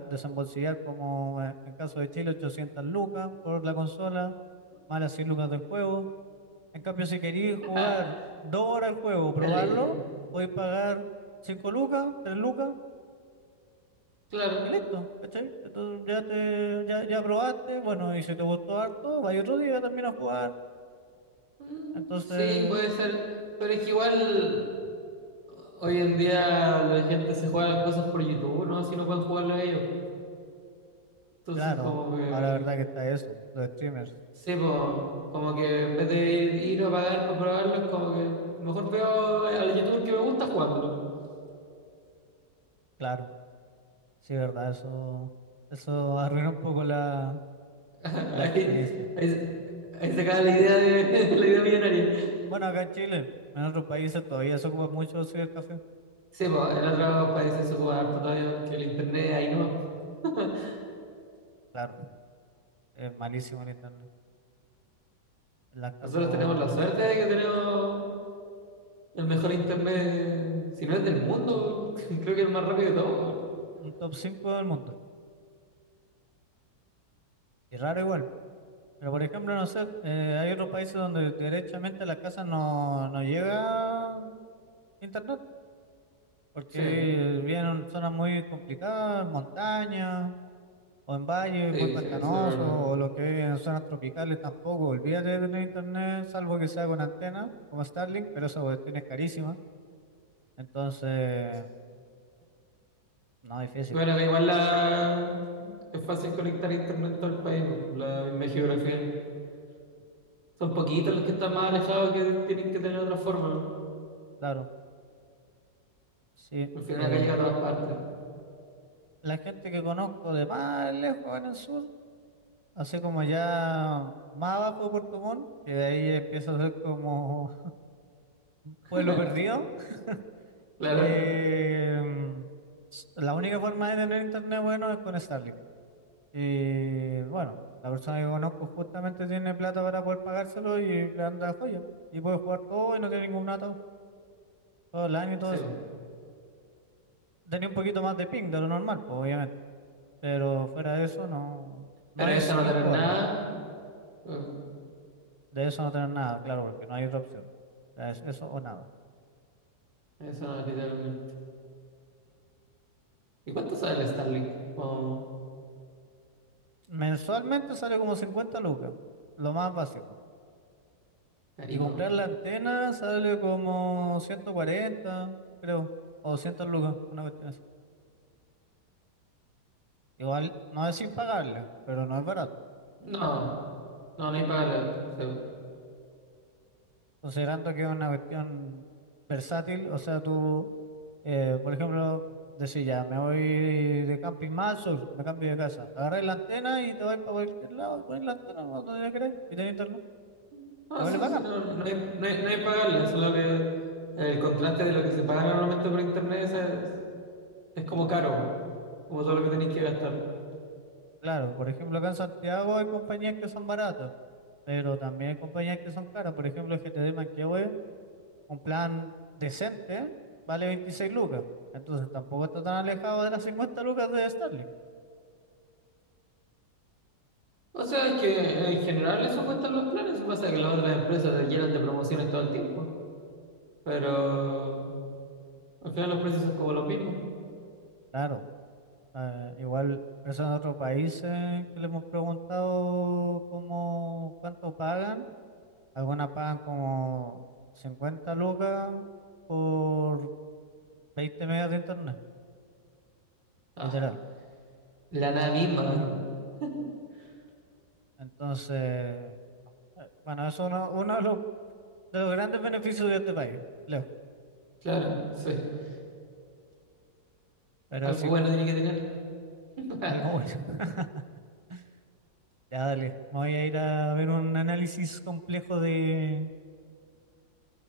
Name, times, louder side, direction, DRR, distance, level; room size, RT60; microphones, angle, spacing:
voice 1, 0.0-4.3 4.9-6.1 6.7-8.1 8.4-9.9 10.3-11.0 11.4-12.7 14.6-20.5 21.9-22.8 31.5-32.0 32.3-34.1 43.0-43.3 44.3-45.3 45.7-47.4 48.3-48.9 52.5-53.3 53.5-55.8 61.7-62.1 63.0-64.1 65.7-66.9 73.8-74.9 77.7-78.3 79.0-84.3 85.0-85.4 86.5-90.3 91.1-99.6 100.6-101.7 103.4-104.0 114.4-114.7 116.4-116.7 117.0-117.5 119.2-121.9 122.8-127.5 128.6-130.2 131.0-132.5 132.9-135.6 136.3-137.6 137.8-141.8 142.1-143.8 144.9-145.6 147.5-149.5 150.2-151.9 152.1-153.1 155.5-157.4 158.0-158.9 166.9-168.9 169.4-170.0 171.7-175.4 175.6-175.9 176.2-177.5 180.2-182.5 187.2-188.8 189.3-190.7 191.2-192.2 192.6-200.0 201.0-201.4 211.2-214.1 214.7-217.7 218.5-219.1 219.4-220.1 220.5-221.4 221.7-224.7 238.1-238.4 239.1-245.2 245.9-247.4 247.8-249.0 249.5-250.3 251.2-252.2 253.8-254.2 255.9-256.1 258.2-259.4 260.0-261.4 262.1-263.6 263.9-264.0 267.9-268.3 270.1-271.1 271.7-271.8 272.7-276.5, right 3 dB, 20° right, 11 dB, 0.8 m, -30 dB
voice 2, 9.4-10.0 14.3-14.6 21.6-22.0 22.4-23.2 23.6-24.6 25.5-29.8 31.5-32.7 34.5-35.1 35.3-40.9 48.0-48.7 49.1-49.4 49.9-52.3 56.3-59.7 60.2-60.8 66.0-68.0 69.1-73.3 86.7-87.0 91.7-92.8 103.9-105.4 105.6-109.0 110.6-113.6 116.9-118.0 129.0-129.2 130.8-131.1 145.5-145.7 152.2-153.3 154.2-154.5 160.2-161.2 163.5-164.5 164.8-165.3 171.6-172.0 183.0-183.5 184.2-185.4 200.5-203.6 204.1-206.9 207.9-208.5 209.1-210.2 227.7-232.9 233.9-234.9 235.8-237.2 253.8-253.9 255.1-256.2 256.6-256.7 264.8-265.6 268.0-269.0 269.8-270.2, right 1 dB, 80° right, 3 dB, 5.0 m, -27 dB
29.5 x 25.0 x 7.1 m, 2.4 s
omnidirectional pair, 2.0 m